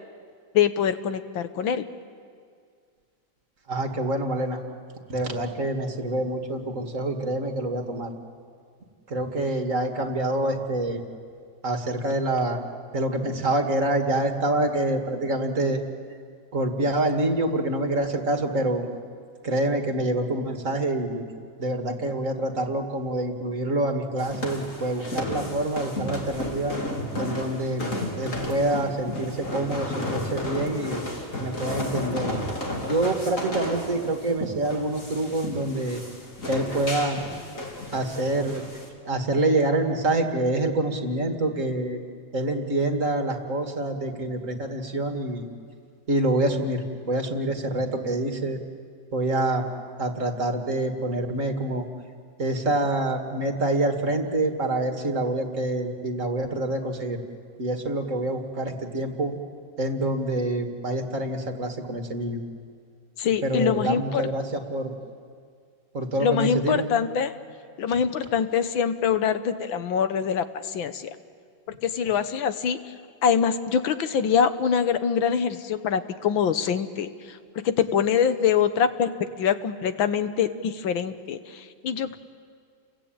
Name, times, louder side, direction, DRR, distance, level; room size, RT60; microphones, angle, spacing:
voice 1, 0.5-1.9 63.2-64.2 66.2-67.3 67.8-71.2 71.8-72.8 73.2-77.4 77.6-79.1 79.4-82.2, left 7 dB, 85° left, 11 dB, 1.8 m, -24 dB
voice 2, 3.7-4.6 5.1-8.1 9.1-11.0 11.6-12.6 12.9-15.8 16.5-18.9 19.4-21.2 21.6-26.8 27.2-31.0 31.4-32.3 32.8-36.0 36.5-37.2 37.9-38.6 39.0-42.0 42.3-45.5 46.1-48.6 49.1-49.7 50.0-51.8 52.4-57.2 57.6-59.3 59.8-62.4 63.4-65.0 65.9-66.9 71.7-71.8, right 2 dB, 40° right, 4 dB, 2.3 m, -26 dB
sound 1, 24.2-38.9, left 1 dB, 40° left, 3.5 m, -33 dB
30.0 x 22.5 x 8.9 m, 2.2 s
omnidirectional pair, 2.1 m